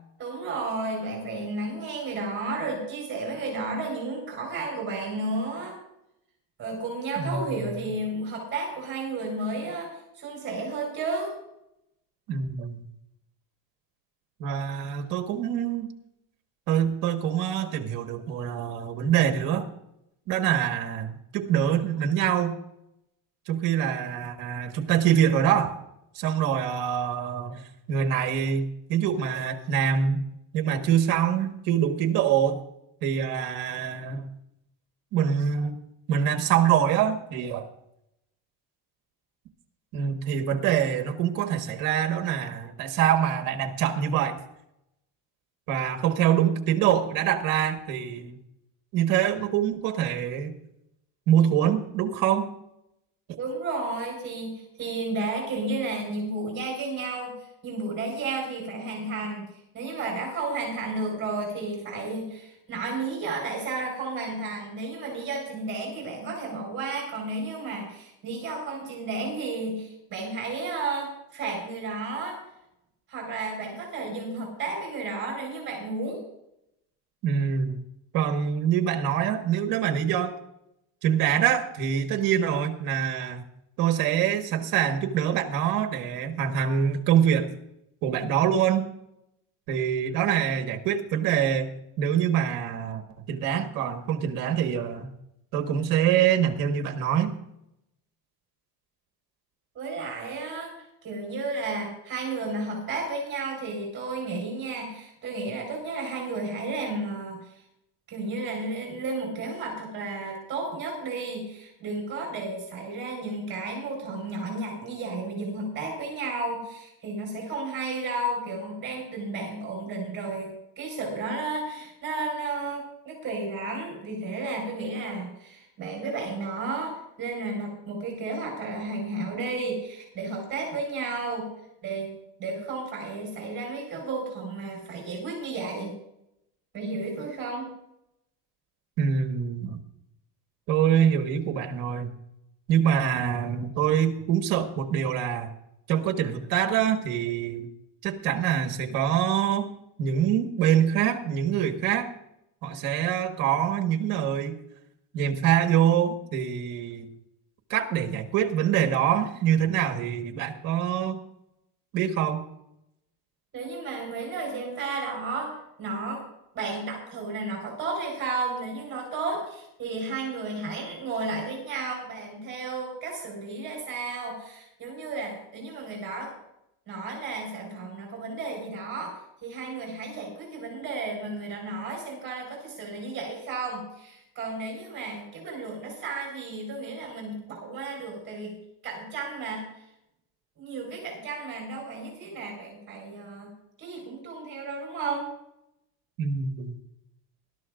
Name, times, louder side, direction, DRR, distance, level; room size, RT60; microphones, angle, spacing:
voice 1, 0.2-5.7 6.6-11.3 53.4-57.3 57.6-59.5 59.7-72.4 73.1-76.2 99.7-107.4 108.1-131.5 131.8-132.1 132.4-135.9 136.7-137.7 163.5-166.2 166.5-176.3 176.9-189.7 190.6-193.5 193.8-195.3, right 3 dB, 30° right, 0 dB, 4.6 m, -33 dB
voice 2, 7.2-7.7 12.3-12.8 14.4-15.9 16.7-19.7 20.3-22.6 23.5-25.7 26.1-30.2 30.5-32.6 33.0-34.3 35.1-35.8 36.1-37.7 39.9-44.4 45.7-48.4 48.9-50.5 51.3-52.5 77.2-77.8 78.1-80.3 81.0-83.4 83.8-87.5 88.0-88.9 89.7-95.1 95.5-97.3 139.0-139.8 140.7-142.1 142.7-145.5 145.9-147.7 148.0-149.7 150.0-152.1 152.6-154.6 155.1-157.1 157.7-161.2 161.9-162.4 196.2-196.8, right 9 dB, 55° right, 4 dB, 1.6 m, -25 dB
20.5 x 13.0 x 2.6 m, 0.82 s
cardioid pair, 170°, 41 cm